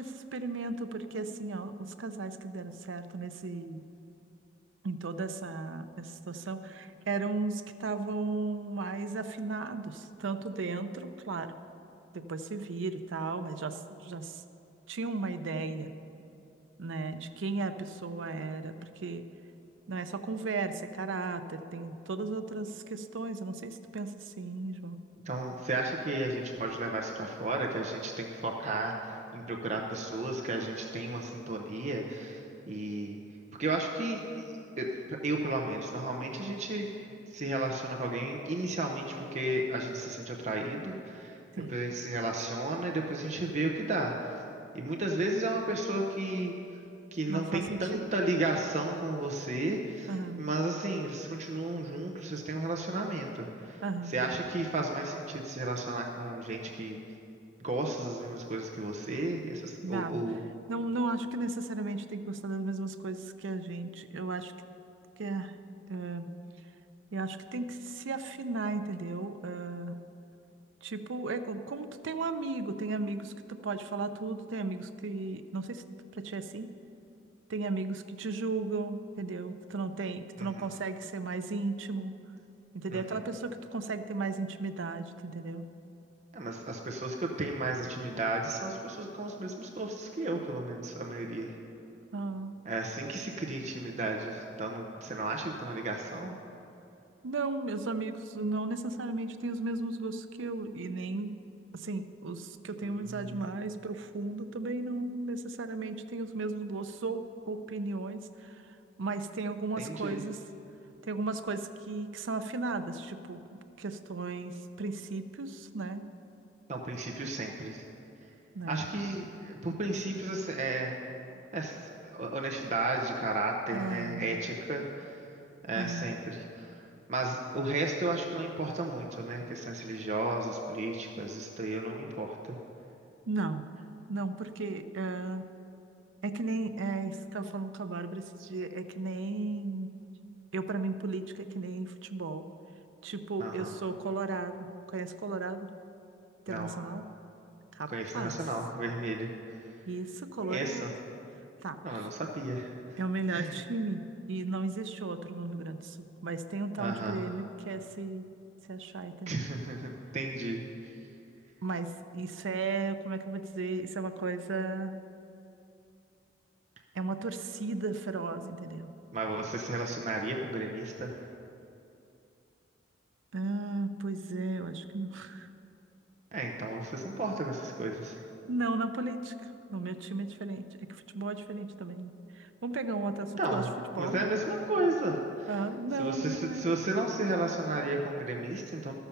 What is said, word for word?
esse experimento, porque assim, ó, os casais que deram certo nesse, em toda essa, essa situação, eram os que estavam mais afinados, tanto dentro, claro, depois se viram e tal, mas já, já tinham uma ideia, né, de quem a pessoa era, porque não é só conversa, é caráter, tem todas as outras questões. Eu não sei se tu pensa assim, João. Então, você acha que a gente pode levar isso para fora, que a gente tem que focar em procurar pessoas que a gente tem uma sintonia? E porque eu acho que eu, eu pelo menos, normalmente a gente se relaciona com alguém inicialmente porque a gente se sente atraído, depois a gente se relaciona e depois a gente vê o que dá. E muitas vezes é uma pessoa que que não, não tem tanta ligação com você, uhum. mas assim, vocês continuam juntos, vocês têm um relacionamento. Uhum. Você acha que faz mais sentido se relacionar com gente que gosta das mesmas coisas que você? Essas, não, ou... não, não acho que necessariamente tem que gostar das mesmas coisas que a gente. Eu acho que, que é, é, eu acho que tem que se afinar, entendeu? É, Tipo, é como tu tem um amigo, tem amigos que tu pode falar tudo, tem amigos que, não sei se pra ti é assim, tem amigos que te julgam, entendeu? Que tu não tem, que tu não consegue ser mais íntimo, entendeu? Aquela pessoa que tu consegue ter mais intimidade, tu entendeu? É, mas as pessoas que eu tenho mais intimidade são as pessoas que têm os mesmos gostos que eu, pelo menos, a maioria. Ah. É assim que se cria intimidade. Então, você não acha que tem uma ligação? Não, meus amigos não necessariamente têm os mesmos gostos que eu, e nem, assim, os que eu tenho uma amizade mais profunda também não necessariamente têm os mesmos gostos ou opiniões, mas tem algumas Entendi. coisas, tem algumas coisas que, que são afinadas, tipo questões, princípios, né? Não, princípios sempre. Não. Acho que por princípios é, é honestidade, caráter, ah. né? ética, é ah. sempre. Mas o resto eu acho que não importa muito, né? Questões religiosas, políticas, isso aí não me importa. Não, não, porque uh, é que nem, é, isso que eu estava falando com a Bárbara esses dias, é que nem, eu pra mim política é que nem futebol. Tipo, uhum. eu sou colorado, conhece Colorado? Internacional? Não, conheço Internacional, vermelho. Isso, Colorado. Essa? Tá. Não, eu não sabia. É o melhor time e não existe outro no Rio Grande do Sul. Mas tem um tal uhum. de Grêmio que quer se, se achar, entendeu? Entendi. Mas isso é, como é que eu vou dizer? Isso é uma coisa... É uma torcida feroz, entendeu? Mas você se relacionaria com o gremista? Ah, pois é, eu acho que não. É, então você se importa com essas coisas. Não, na política. No meu time é diferente. É que o futebol é diferente também. Vamos pegar um outro assunto de futebol. Mas é a mesma coisa. Ah, não. Se você, se, se você não se relacionaria com o gremista, então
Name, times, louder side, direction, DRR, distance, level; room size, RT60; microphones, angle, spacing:
voice 1, 0.0-3.8 4.8-11.5 12.1-14.4 14.9-15.9 16.8-19.2 19.9-25.0 41.5-41.8 47.3-48.0 50.1-50.4 53.8-54.2 59.8-60.2 60.7-64.5 65.2-65.6 65.9-66.3 67.1-70.0 70.8-75.8 76.1-76.7 77.5-82.1 82.7-85.7 92.1-92.6 97.2-101.3 101.7-110.4 111.1-113.5 113.8-116.0 118.5-118.9 123.7-124.3 125.8-126.1 133.3-133.6 134.1-135.5 136.2-139.9 140.5-142.4 143.0-145.7 146.5-147.0 147.7-148.4 149.9-150.8 151.6-152.1 153.0-154.0 154.3-158.3 158.7-159.4 161.6-164.9 166.9-168.9 173.3-175.5 178.5-183.6 184.0-184.2 185.5-186.7, right 3 dB, 85° right, 10 dB, 0.5 m, -35 dB
voice 2, 25.3-33.2 33.6-41.4 41.7-44.4 44.7-46.5 47.1-57.0 57.6-60.4 80.4-80.7 82.9-83.2 86.3-91.6 92.7-96.4 102.8-103.4 109.8-110.2 116.7-117.9 118.7-121.0 121.5-125.2 125.6-132.6 143.4-143.7 146.5-146.7 147.9-149.3 150.4-150.9 151.8-153.0 153.3-153.6 156.8-157.2 159.3-160.6 169.1-171.2 176.3-178.2 183.4-183.7 184.0-185.5 186.0-188.9, right 2 dB, 35° right, 1 dB, 0.7 m, -34 dB
13.0 x 6.9 x 5.7 m, 2.7 s
head